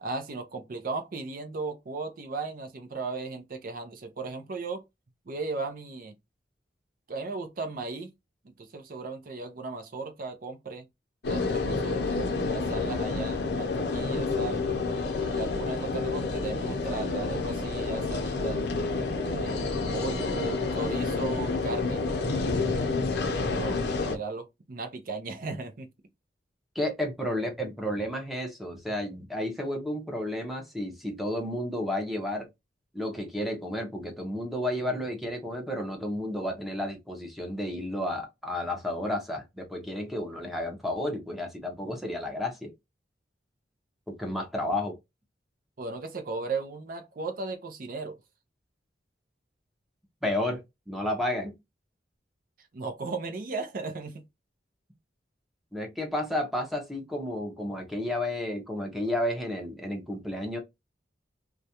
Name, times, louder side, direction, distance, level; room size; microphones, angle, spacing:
voice 1, 0.0-4.8 5.3-6.1 7.1-8.1 8.4-10.9 11.2-12.2 12.5-14.6 15.3-18.6 19.3-22.0 23.3-25.9 45.8-48.2 52.7-54.2, right 3 dB, 50° right, 0.5 m, -36 dB
sound 1, 11.2-24.2, left 3 dB, 65° left, 0.5 m, -29 dB
voice 2, 26.7-32.5 32.9-42.7 44.1-45.0 50.2-51.6 55.7-60.6, left 1 dB, ahead, 0.6 m, -32 dB
2.4 x 2.1 x 2.8 m
head